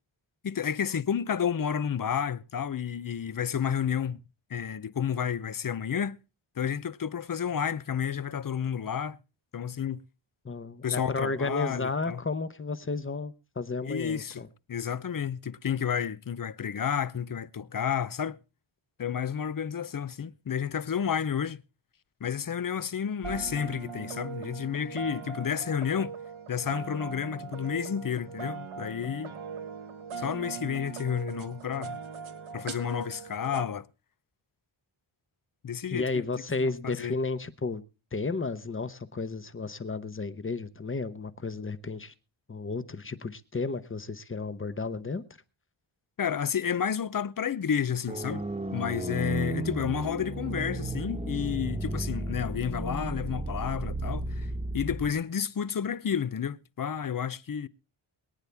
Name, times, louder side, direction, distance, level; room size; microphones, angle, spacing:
voice 1, 0.4-4.2 4.5-6.2 6.6-9.2 9.5-10.0 10.8-12.2 13.9-14.4 14.7-18.4 19.0-21.6 22.2-26.1 26.5-29.3 30.2-32.0 32.5-33.9 35.6-36.2 36.6-37.1 46.2-48.5 48.7-54.5 54.7-57.7, left 8 dB, 45° left, 0.6 m, -31 dB
voice 2, 10.4-14.5 35.9-37.8 38.1-42.1 42.5-45.4, left 3 dB, 25° left, 1.0 m, -33 dB
sound 1, 23.2-33.7, right 6 dB, 70° right, 1.2 m, -40 dB
sound 2, 48.1-55.1, right 2 dB, 10° right, 1.2 m, -33 dB
22.5 x 9.9 x 3.4 m
wide cardioid pair, 160°, 49 cm